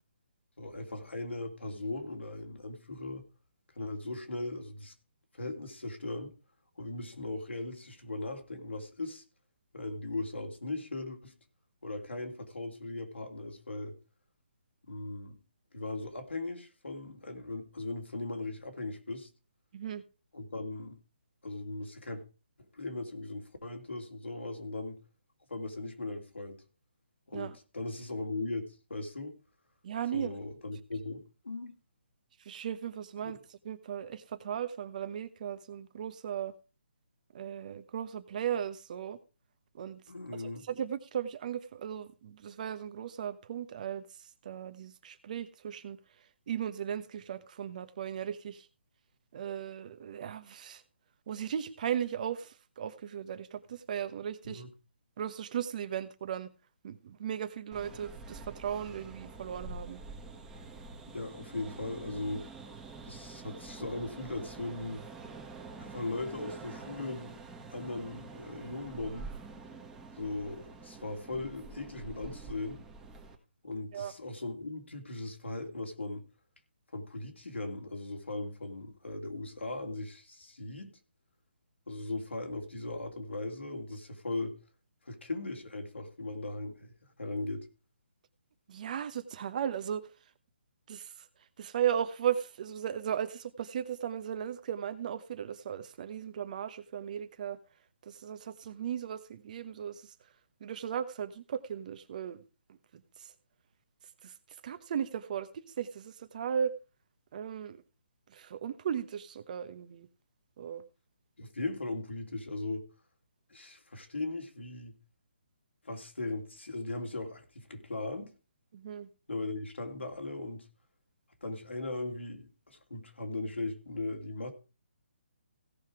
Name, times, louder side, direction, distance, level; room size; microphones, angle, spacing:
voice 1, 0.6-3.2 3.8-4.9 5.3-6.3 6.8-9.2 9.7-11.3 11.8-14.0 14.9-15.4 15.7-19.3 20.3-21.0 21.4-22.2 22.7-25.0 25.5-26.6 27.3-29.4 30.1-31.7 33.2-33.3 40.1-40.6 54.4-54.7 61.1-62.5 63.0-65.0 65.8-67.4 67.7-69.3 70.2-72.8 73.6-76.2 76.9-80.9 81.9-84.6 85.0-87.7 111.4-112.9 113.5-114.9 115.8-118.3 119.3-120.7 121.4-124.5, left 2 dB, 90° left, 2.9 m, -38 dB
voice 2, 19.7-20.0 27.3-27.6 29.8-30.4 32.4-36.5 37.3-39.2 39.7-40.0 40.3-44.1 44.4-46.0 46.5-48.7 49.3-50.8 51.3-54.6 55.2-56.5 56.8-60.0 73.9-74.1 88.7-90.1 90.9-91.1 91.6-97.6 98.0-100.1 100.6-102.4 102.7-103.3 104.2-104.3 104.6-106.7 107.3-107.8 108.3-110.1 110.6-110.8 118.7-119.1, right 9 dB, 45° right, 1.1 m, -36 dB
sound 1, 57.7-73.3, right 3 dB, 10° right, 1.6 m, -47 dB
16.5 x 5.8 x 4.8 m
figure-of-eight pair, 150°, 6 cm